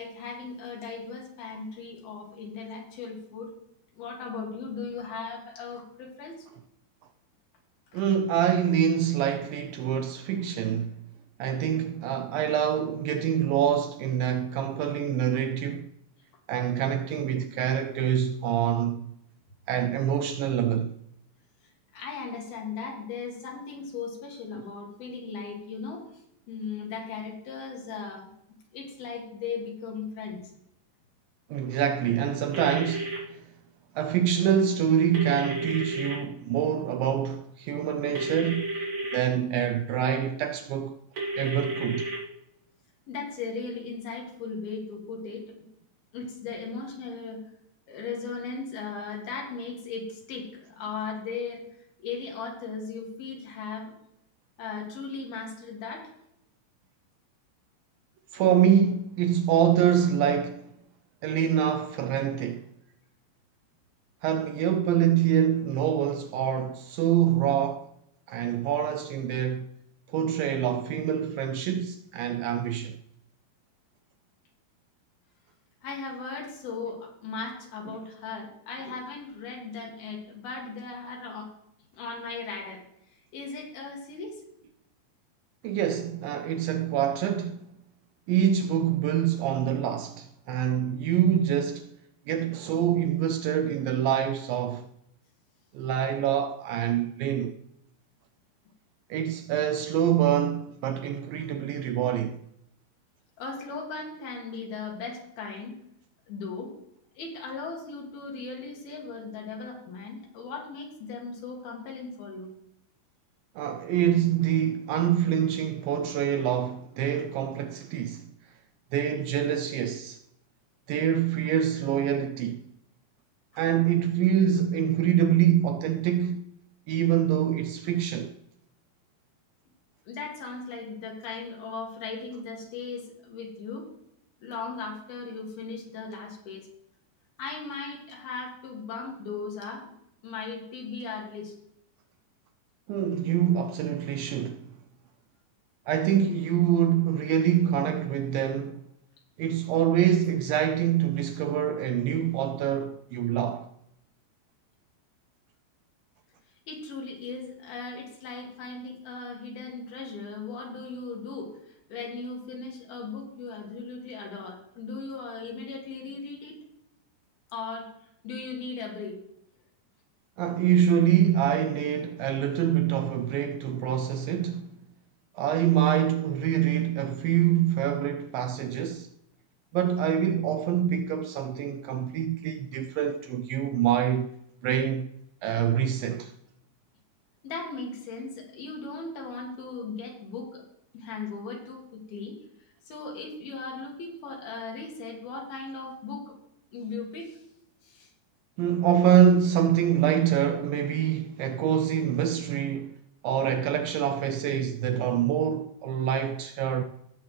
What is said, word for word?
like having a diverse pantry of intellectual food. What about you? Do you have a preference? Mm, I lean slightly towards fiction. I think uh, I love getting lost in a compelling narrative and connecting with characters on an emotional level. I understand that there's something so special about feeling like, you know, mm, the characters, uh, it's like they become friends. Exactly, and sometimes a fictional story can teach you more about human nature than a dry textbook ever could. That's a really insightful way to put it. It's the emotional resonance uh, that makes it stick. Are there any authors you feel have uh, truly mastered that? For me, it's authors like Elena Ferrante. Her Neapolitan novels are so raw and honest in their portrayal of female friendships and ambition. I have heard so much about her. I haven't read them yet, but they are on on my radar. Is it a series? Yes, uh, it's a quartet. Each book builds on the last, and you just get so invested in the lives of Lila and Lenu. It's a slow burn but incredibly rewarding. A slow burn can be the best kind, though. It allows you to really savor the development. What makes them so compelling for you? Uh, it's the unflinching portrayal of their complexities, their jealousies, their fierce loyalty, and it feels incredibly authentic even though it's fiction. That sounds like the kind of writing that stays with you long after you finish the last page. I might have to bump those up my T B R list. Hmm, you absolutely should. I think you would really connect with them. It's always exciting to discover a new author you love. It truly is. Uh, it's like finding a hidden treasure. What do you do when you finish a book you absolutely adore? Do you uh, immediately reread it, or do you need a break? Uh, usually, I need a little bit of a break to process it. I might reread a few favorite passages, but I will often pick up something completely different to give my brain a reset. That makes sense. You don't want to get book hangover too quickly. So, if you are looking for a reset, what kind of book do you pick? Hmm, often something lighter, maybe a cozy mystery or a collection of essays that are more light-hearted.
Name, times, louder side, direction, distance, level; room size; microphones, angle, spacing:
voice 1, 0.0-3.5 3.9-6.5 7.9-8.0 21.6-26.1 26.5-28.3 28.7-30.4 43.1-45.7 46.1-47.4 47.9-51.6 52.0-53.9 54.6-56.1 75.8-81.5 81.9-82.9 83.3-84.4 103.4-105.8 106.3-106.7 107.2-112.5 130.1-133.9 134.4-136.7 137.4-139.9 140.2-141.5 156.7-166.6 167.5-167.9 168.2-169.2 187.4-190.6 190.9-192.4 192.9-196.3 196.7-197.4 197.8-198.1, left 4 dB, 70° left, 4.1 m, -37 dB
voice 2, 7.9-11.0 11.4-15.9 16.5-19.1 19.7-20.9 31.5-33.4 34.0-38.9 39.1-41.0 41.4-42.1 58.3-60.7 61.2-62.7 64.2-67.9 68.3-69.7 70.1-73.0 78.9-79.0 85.6-87.7 88.3-92.0 92.3-94.9 95.7-97.6 99.1-102.4 113.6-118.3 118.9-120.2 120.9-122.6 123.6-126.4 126.9-128.3 142.9-144.7 145.9-148.8 149.4-153.7 170.4-174.7 175.4-179.1 179.7-184.3 184.6-185.1 185.4-186.3 198.6-203.0 203.2-206.8, right 10 dB, 85° right, 2.0 m, -25 dB
sound 1, 32.5-33.2 35.1-36.2 38.1-39.2 41.2-42.2, right 2 dB, 45° right, 3.4 m, -32 dB
17.0 x 7.3 x 3.3 m
omnidirectional pair, 4.6 m